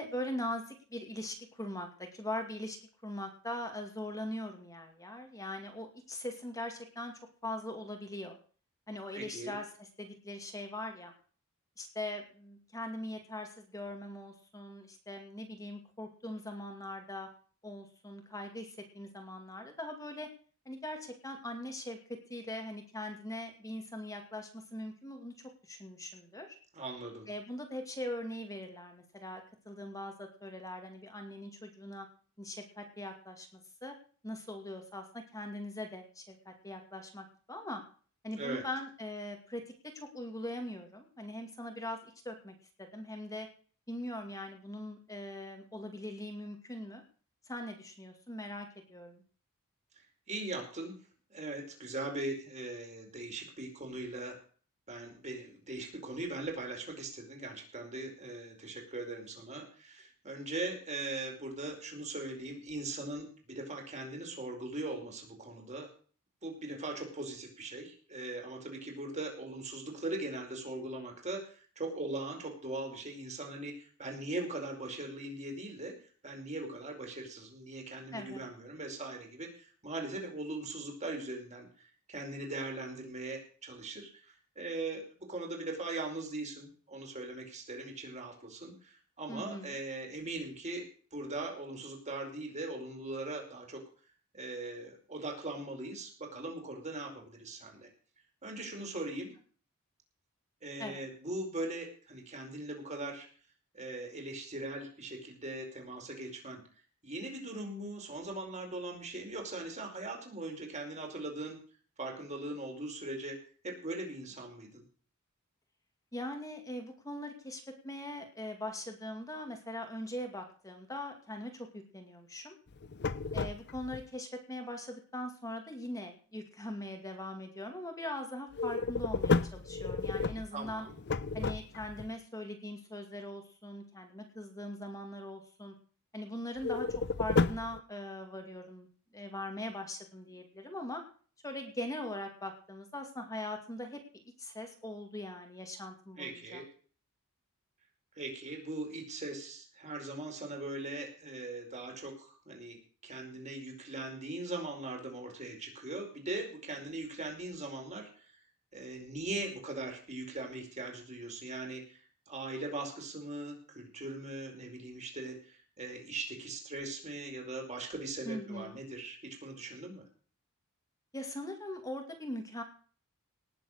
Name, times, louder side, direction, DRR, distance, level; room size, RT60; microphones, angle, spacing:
voice 1, 0.0-2.8 3.0-7.1 7.4-8.4 8.9-9.7 10.0-11.1 11.8-17.3 17.6-20.3 20.7-22.0 22.3-25.3 25.6-26.6 27.3-32.1 32.4-33.9 34.2-37.8 38.2-39.6 39.9-43.5 43.9-47.0 47.5-49.2 78.1-78.4 89.3-89.8 100.8-101.0 116.1-122.5 123.3-130.9 131.3-135.7 136.1-138.9 139.1-141.0 141.4-144.0 144.4-146.6 168.3-168.8 171.1-172.6, left 1 dB, 15° left, 4 dB, 2.3 m, -41 dB
voice 2, 9.1-9.5 26.7-27.3 38.4-38.6 50.3-50.9 51.3-54.4 54.9-65.9 66.4-75.9 76.2-90.8 91.1-93.8 94.3-97.9 98.4-99.3 100.6-103.3 103.7-106.6 107.0-111.6 112.0-113.4 113.6-114.8 130.5-130.9 146.2-146.7 148.2-158.3 158.7-162.0 162.3-170.0, right 2 dB, 30° right, 1 dB, 4.9 m, -40 dB
sound 1, 122.7-124.0 128.5-132.1 136.6-137.8, left 4 dB, 50° left, 0.6 m, -32 dB
19.0 x 7.6 x 6.5 m, 0.42 s
head